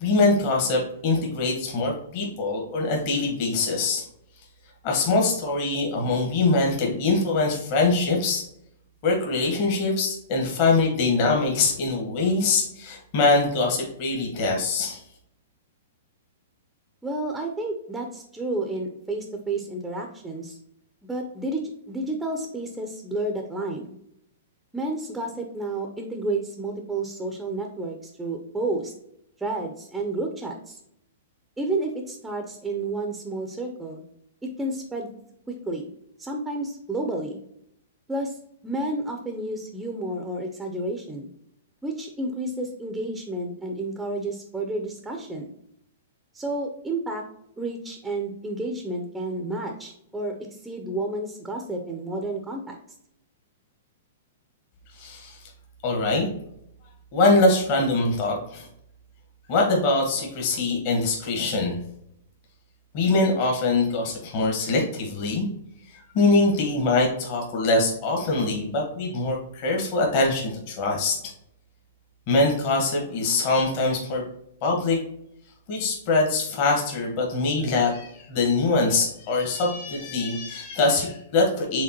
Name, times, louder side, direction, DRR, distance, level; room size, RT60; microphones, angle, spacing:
voice 1, 0.0-4.0 4.8-8.4 9.0-15.0 54.9-55.4 55.8-56.3 57.1-58.7 59.5-61.8 62.9-65.5 65.9-71.2 72.3-74.2 74.6-75.0 75.7-81.8, left 3 dB, 45° left, -1 dB, 1.3 m, -23 dB
voice 2, 17.0-20.6 21.0-23.9 24.7-28.9 29.4-30.8 31.6-34.0 34.4-35.1 35.5-35.9 36.2-37.4 38.1-38.4 38.6-41.3 41.8-45.5 46.3-47.2 47.6-52.8, right 2 dB, 5° right, 2 dB, 0.6 m, -31 dB
5.1 x 3.3 x 2.9 m, 0.76 s
hypercardioid pair, 140°, 0 cm